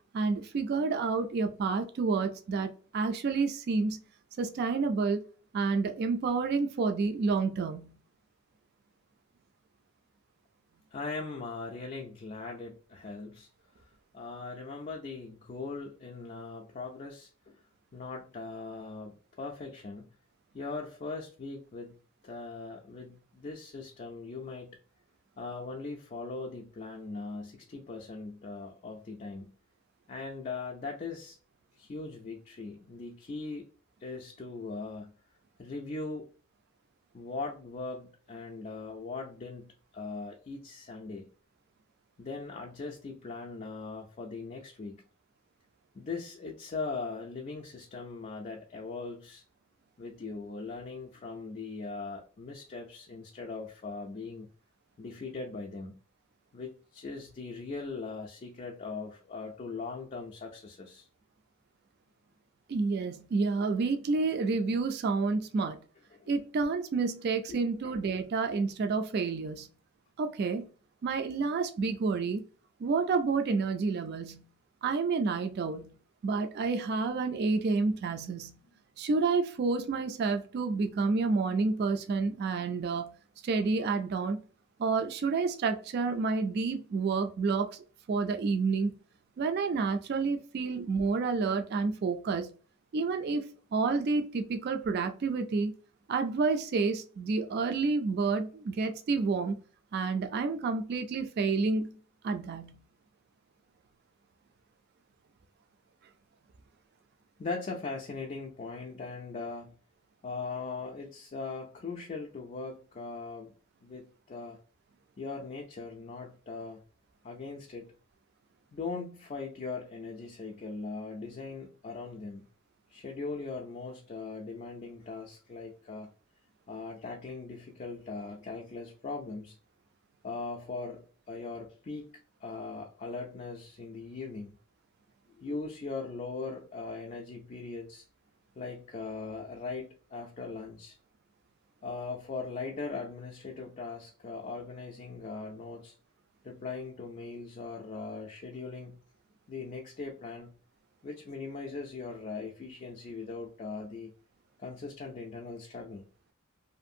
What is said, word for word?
and figured out a path towards that actually seems sustainable and empowering for the long term. I am uh, really glad it helps. Uh, remember the goal in uh, progress, not uh, perfection. Your first week with uh, with this system, you might uh, only follow the plan uh, sixty percent uh, of the time, and uh, that is huge victory. The key is to uh, review what worked and uh, what didn't uh, each Sunday, then adjust the plan uh, for the next week. This it's a living system uh, that evolves with you, learning from the uh, missteps instead of uh, being defeated by them, which is the real uh, secret of uh, to long-term successes. Yes, yeah, weekly review sounds smart. It turns mistakes into data instead of failures. Okay, my last big worry, what about energy levels? I'm a night owl, but I have an eight a m classes. Should I force myself to become a morning person and uh, steady at dawn, or should I structure my deep work blocks for the evening when I naturally feel more alert and focused, even if all the typical productivity advice says the early bird gets the worm and I'm completely failing at that? That's a fascinating point, and uh, uh, it's uh, crucial to work uh, with uh, your nature, not uh, against it. Don't fight your energy cycle, uh, design around them. Schedule your most uh, demanding tasks like uh, uh, tackling difficult uh, calculus problems uh, for uh, your peak uh, alertness in the evening. Use your lower uh, energy periods like uh, right after lunch uh, for lighter administrative tasks, uh, organizing uh, notes, replying to mails, or uh, scheduling the next day plan, which minimizes your uh, efficiency without uh, the consistent internal struggle.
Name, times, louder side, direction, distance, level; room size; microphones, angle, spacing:
voice 1, 0.1-4.0 4.4-5.2 5.5-8.0 62.7-65.8 66.3-69.7 70.2-70.7 71.0-72.4 72.8-74.4 74.8-75.9 76.2-78.6 79.0-83.1 83.4-84.4 84.8-87.7 88.1-88.9 89.4-92.5 92.9-95.7 96.1-99.6 99.9-102.0 102.2-102.8, right 4 dB, 45° right, 0.3 m, -29 dB
voice 2, 10.9-13.5 14.1-17.6 17.9-20.1 20.5-21.9 22.2-24.7 25.4-29.5 30.1-31.4 31.8-33.6 34.0-35.1 35.6-36.3 37.1-39.7 39.9-41.3 42.2-45.0 45.9-49.4 50.0-54.5 55.0-55.9 56.5-61.1 66.1-66.3 67.5-67.9 107.4-109.7 110.2-113.5 113.8-114.6 115.2-116.8 117.2-117.9 118.7-122.4 122.9-126.1 126.7-129.6 130.2-134.6 135.3-138.0 138.6-141.0 141.8-145.9 146.4-148.9 149.5-150.5 151.0-154.1 154.6-156.0, left 4 dB, 35° left, 0.3 m, -40 dB
2.6 x 2.4 x 2.6 m
head